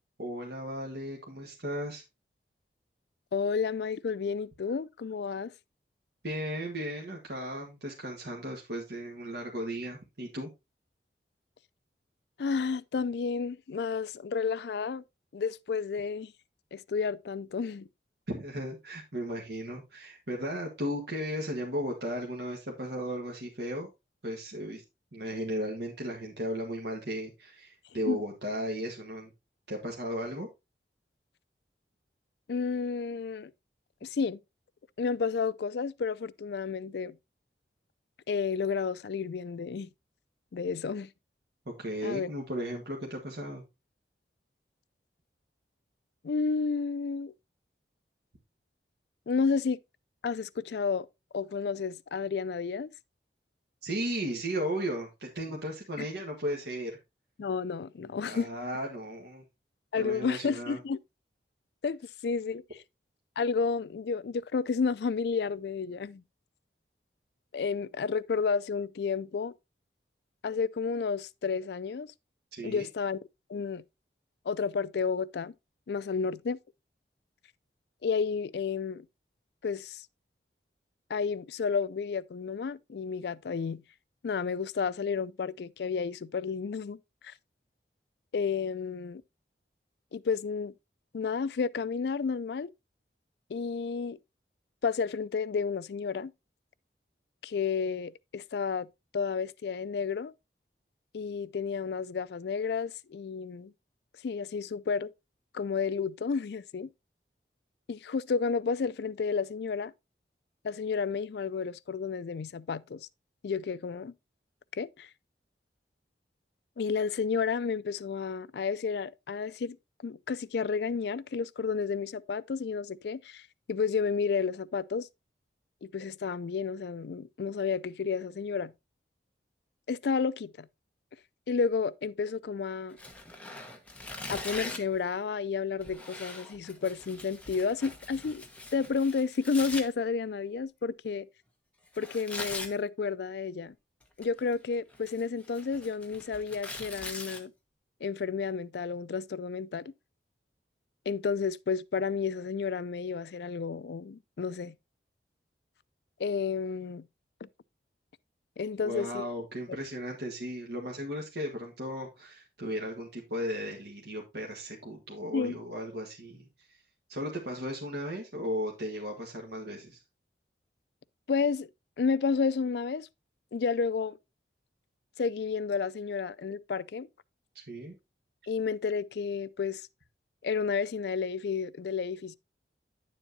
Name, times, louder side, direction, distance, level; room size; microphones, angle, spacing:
voice 1, 0.2-2.0 6.2-10.5 18.3-23.9 24.2-24.8 25.1-29.3 29.7-30.5 41.6-43.6 53.8-56.9 58.3-59.4 60.0-60.8 72.5-72.8 158.8-166.5 167.1-170.0 177.5-177.9, equal, 75° right, 1.6 m, -35 dB
voice 2, 3.3-5.5 12.4-15.0 15.3-16.3 16.7-17.9 28.1-28.2 32.5-33.5 34.0-34.4 35.0-37.2 38.3-39.9 40.5-41.1 42.0-42.3 46.2-47.3 49.3-49.8 50.2-51.1 51.3-52.9 56.0-56.1 57.4-58.5 59.9-61.0 61.8-62.6 63.4-66.2 67.5-69.5 70.4-72.1 72.6-73.2 73.5-73.8 74.5-75.5 75.9-76.6 78.0-79.1 79.6-80.0 81.1-83.8 84.2-87.0 87.2-87.3 88.3-89.2 90.1-90.7 91.1-92.7 93.5-94.2 94.8-96.3 97.4-98.9 99.1-100.3 101.1-103.7 104.2-105.1 105.5-106.9 107.9-109.9 110.6-113.1 113.4-114.1 114.8-115.1 116.8-119.8 120.0-123.4 123.7-125.1 125.8-128.7 129.9-130.7 131.5-133.0 134.3-138.4 138.7-141.3 142.0-143.7 144.2-147.5 148.0-149.9 151.1-154.7 156.2-157.1 158.6-159.2 165.3-165.6 171.3-171.7 172.0-173.1 173.5-174.2 175.2-177.1 178.5-179.9 180.4-182.4, left 5 dB, 70° left, 0.4 m, -31 dB
Tearing, 132.9-135.0 135.8-139.8 141.9-142.7 144.0-144.5 144.9-147.4, left 2 dB, 10° left, 1.1 m, -41 dB
9.9 x 7.3 x 2.7 m
head